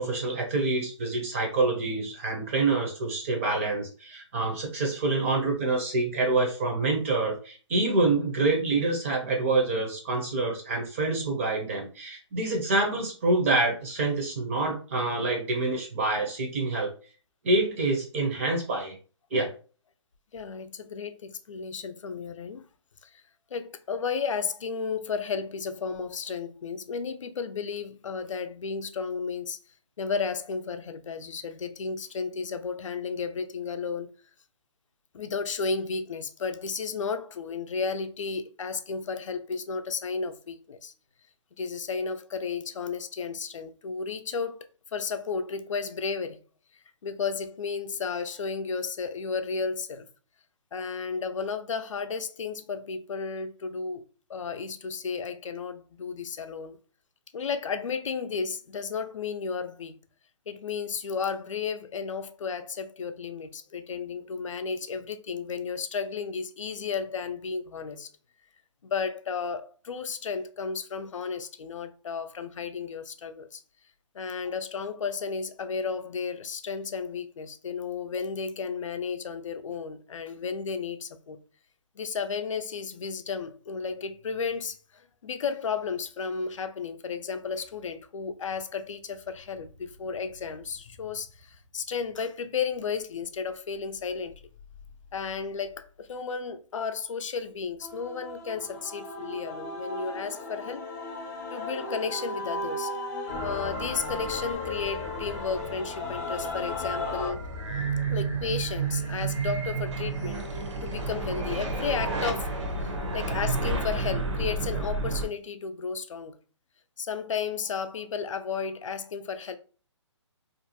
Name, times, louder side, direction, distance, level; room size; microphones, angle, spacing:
voice 1, 0.0-16.9 17.4-19.0 19.3-19.5, right 2 dB, 25° right, 0.5 m, -26 dB
voice 2, 20.3-22.7 23.0-23.2 23.5-29.6 30.0-34.1 35.1-40.9 41.6-44.7 44.9-46.4 47.0-50.1 50.7-54.0 54.3-56.8 57.3-60.0 60.5-68.1 68.8-73.6 74.1-81.4 82.0-94.4 95.1-100.9 101.5-102.9 103.4-107.4 108.1-110.5 110.8-112.5 112.8-116.4 117.0-119.6, left 5 dB, 85° left, 0.4 m, -33 dB
Male singing / Female singing / Musical instrument, 97.8-107.3, left 2 dB, 35° left, 0.5 m, -36 dB
sound 1, 103.3-115.3, right 3 dB, 65° right, 0.8 m, -31 dB
2.5 x 2.2 x 2.7 m
hypercardioid pair, 160°, 16 cm